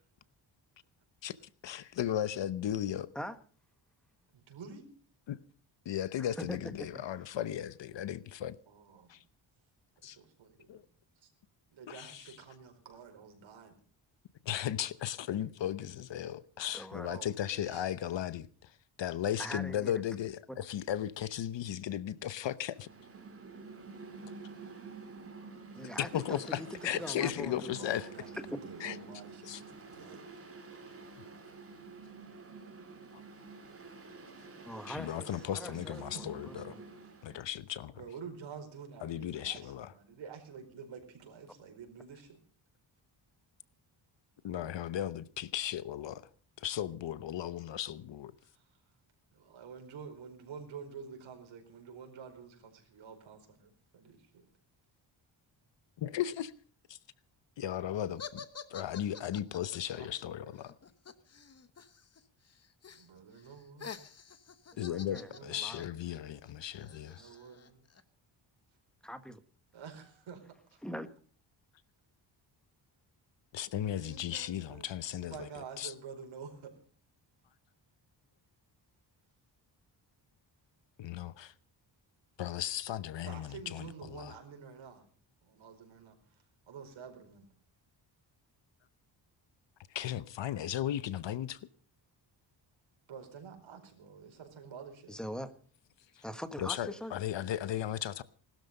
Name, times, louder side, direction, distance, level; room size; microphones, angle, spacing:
voice 1, 1.6-3.1 5.3-5.4 5.8-8.6 9.1-9.2 10.0-10.2 10.7-10.8 11.9-12.4 14.4-22.9 26.0-28.1 28.8-29.0 29.4-29.6 33.1-33.2 34.9-36.8 37.2-37.9 39.0-39.9 44.4-46.3 46.6-48.3 56.0-56.5 56.9-57.0 57.6-58.4 58.7-60.8 64.8-67.2 73.5-75.3 75.8-75.9 81.0-81.5 82.4-84.3 89.9-91.6 96.2-96.3 96.6-98.2, left 11 dB, 70° left, 0.9 m, -36 dB
voice 2, 4.3-4.8 8.7-9.1 10.0-10.8 11.2-11.3 11.7-13.7 17.1-17.3 17.5-17.9 26.8-30.2 35.9-36.2 37.9-42.4 48.4-48.7 49.3-54.4 59.9-60.1 62.9-64.0 64.9-65.8 66.8-67.9 69.7-70.8 73.8-74.9 75.1-76.7 83.2-85.0 85.4-87.5 93.1-95.2, right 6 dB, 85° right, 4.9 m, -49 dB
voice 3, 16.7-17.1 19.4-19.9 25.7-27.8 34.6-36.0 36.5-36.8 64.7-65.3 65.6-65.9 67.2-67.4 69.0-69.4 70.8-71.1 95.1-95.5 96.2-97.1, equal, ahead, 1.3 m, -42 dB
Mechanical fan, 22.6-37.5, right 4 dB, 30° right, 2.7 m, -49 dB
sound 1, 58.2-62.2 62.4-63.1 63.4-68.0, left 6 dB, 35° left, 1.1 m, -49 dB
20.0 x 13.0 x 5.4 m
wide cardioid pair, 145°, 45 cm